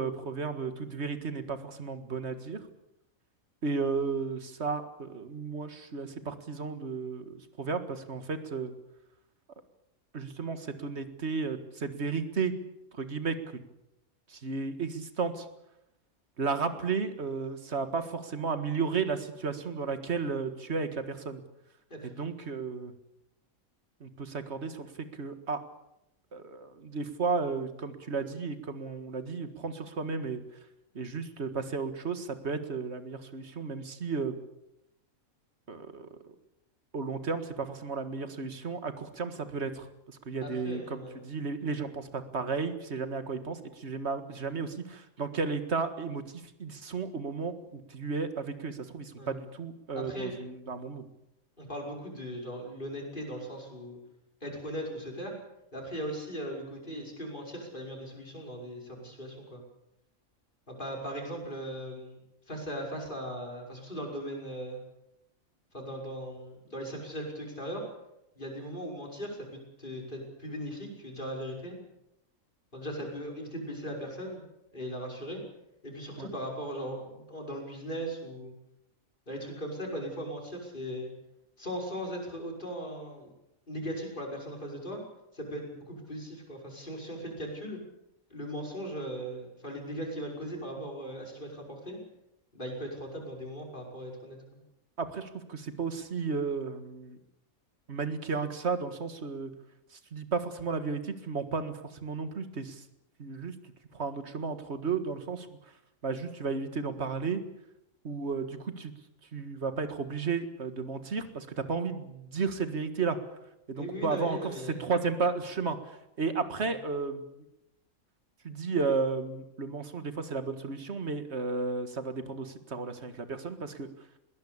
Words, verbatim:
euh, proverbe, toute vérité n'est pas forcément bonne à dire. Et euh, ça, euh, moi, je suis assez partisan de ce proverbe parce qu'en fait, euh, justement, cette honnêteté, euh, cette vérité, entre guillemets, que, qui est existante, la rappeler, euh, ça va pas forcément améliorer la situation dans laquelle euh, tu es avec la personne. Et donc, euh, on peut s'accorder sur le fait que, ah, euh, des fois, euh, comme tu l'as dit et comme on l'a dit, prendre sur soi-même et, et juste passer à autre chose, ça peut être la meilleure solution, même si euh, euh, au long terme, c'est pas forcément la meilleure solution. À court terme, ça peut l'être. Parce qu'il y a des, comme tu dis, les, les gens pensent pas pareil, tu sais jamais à quoi ils pensent, et tu sais jamais aussi dans quel état émotif ils sont au moment où tu es avec eux. Et ça se trouve, ils sont pas du tout euh, Après, dans, une, dans un bon mot. On parle beaucoup de genre, l'honnêteté dans le sens où être honnête ou se taire. Mais après, il y a aussi euh, le côté, est-ce que mentir, c'est pas la meilleure des solutions dans des, certaines situations, quoi. Enfin, par, par exemple, euh, face à, face à, enfin, surtout dans le domaine, euh, enfin, dans, dans, dans les cercles sociaux plutôt extérieurs, il y a des moments où mentir, ça peut être plus bénéfique que dire la vérité. Enfin, déjà, ça peut éviter de blesser la personne et la rassurer. Et puis surtout, ouais. par rapport, genre, dans le business ou dans les trucs comme ça, quoi, des fois, mentir, c'est sans, sans être autant négatif pour la personne en face de toi, ça peut être beaucoup plus positif, quoi. Enfin, si on, si on fait le calcul, le mensonge, euh, enfin, les dégâts qu'il va le causer par rapport à ce qui va être rapporté, bah, il peut être rentable dans des moments par rapport à être honnête, quoi. Après, je trouve que c'est pas aussi euh, manichéen que ça, dans le sens, euh, si tu dis pas forcément la vérité, tu mens pas non, forcément non plus. T'es, juste, tu prends un autre chemin entre deux, dans le sens où bah, juste tu vas éviter d'en parler, ou euh, du coup tu, tu vas pas être obligé euh, de mentir parce que t'as pas envie de dire cette vérité-là. Et donc oui, on peut oui, avoir oui, encore oui. ce troisième pas, chemin. Et après, euh, tu dis euh, le mensonge, des fois c'est la bonne solution, mais euh, ça va dépendre aussi de ta relation avec la personne parce que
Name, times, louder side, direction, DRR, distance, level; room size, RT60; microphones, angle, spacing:
voice 1, 0.0-2.6 3.6-8.7 10.1-12.5 12.9-13.4 14.3-15.5 16.4-21.4 22.2-22.9 24.0-24.9 25.2-25.6 26.3-30.4 31.0-34.4 35.7-36.1 36.9-51.1 76.2-76.3 95.0-97.2 97.9-99.5 100.1-102.8 103.2-103.5 103.9-105.5 106.0-107.4 108.0-108.9 109.3-113.2 113.7-114.4 114.7-115.8 116.2-117.2 118.4-123.9, right 4 dB, 50° right, 9 dB, 2.0 m, -33 dB
voice 2, 40.4-41.1 49.2-49.4 49.9-50.3 51.6-54.0 54.4-55.3 55.7-59.6 60.7-62.2 62.5-64.8 65.7-67.8 68.4-71.8 72.7-74.4 74.7-75.4 75.8-78.5 79.3-81.1 81.6-83.3 83.7-85.0 85.3-87.8 88.3-92.0 92.5-94.6 113.8-115.0 116.6-116.7, equal, 35° left, 0 dB, 5.9 m, -38 dB
21.0 x 17.5 x 8.4 m, 0.85 s
omnidirectional pair, 1.5 m